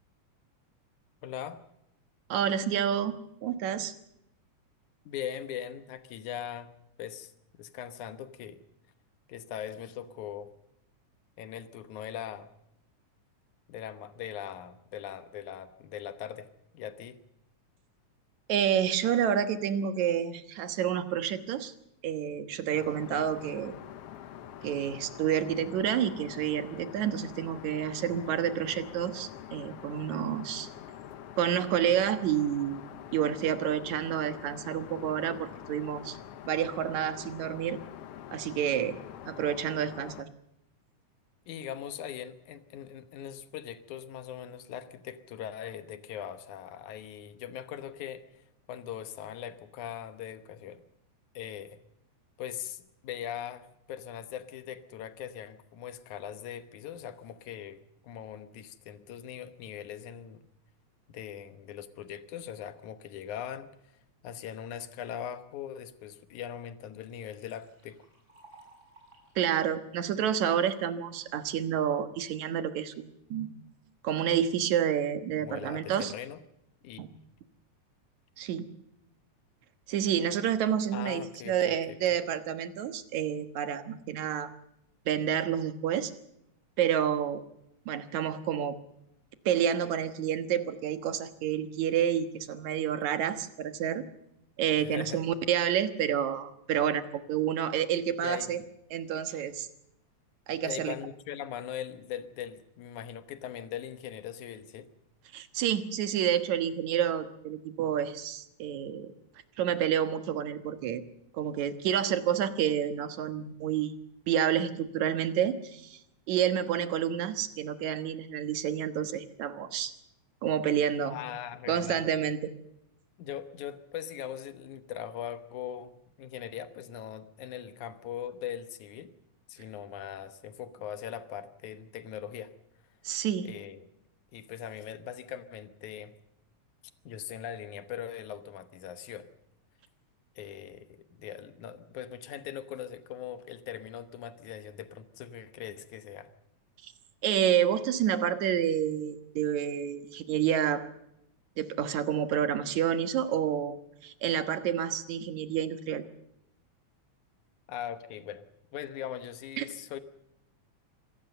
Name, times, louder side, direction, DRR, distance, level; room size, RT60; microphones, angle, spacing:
voice 1, 1.2-1.6 5.1-6.7 7.0-8.6 9.3-10.5 11.4-12.5 13.7-16.5 16.7-17.2 41.5-48.4 48.7-50.8 51.3-51.8 52.4-57.8 58.0-60.4 61.1-63.7 64.2-68.0 75.4-76.4 76.8-77.0 80.9-82.0 94.8-95.2 98.2-98.6 100.6-104.9 121.1-122.1 123.2-129.1 129.5-132.5 133.4-133.9 134.3-136.1 137.1-139.3 140.4-146.3 157.7-158.5 158.7-160.0, left 10 dB, 80° left, 11 dB, 2.6 m, -40 dB
voice 2, 2.3-3.9 18.5-21.7 22.0-23.8 24.6-30.7 31.4-32.8 33.1-36.2 36.5-37.8 38.3-39.0 39.3-40.3 69.4-73.5 74.0-76.1 77.0-77.1 78.4-78.7 79.9-84.5 85.1-86.1 86.8-87.4 87.9-88.8 89.5-94.0 94.6-98.6 98.9-99.7 100.5-100.9 105.3-109.1 109.6-111.0 111.3-113.9 114.3-116.0 116.3-119.9 120.4-121.2 121.7-122.5 133.0-133.5 147.2-150.9 151.6-153.8 154.0-156.0 159.6-159.7, right 9 dB, 75° right, 10 dB, 2.7 m, -29 dB
Aircraft, 22.7-40.2, left 11 dB, 65° left, 1.7 m, -45 dB
Liquid, 66.3-66.4 66.8-70.8 71.3-71.8, right 2 dB, 20° right, 7.6 m, -59 dB
26.0 x 17.5 x 6.7 m, 0.82 s
omnidirectional pair, 3.4 m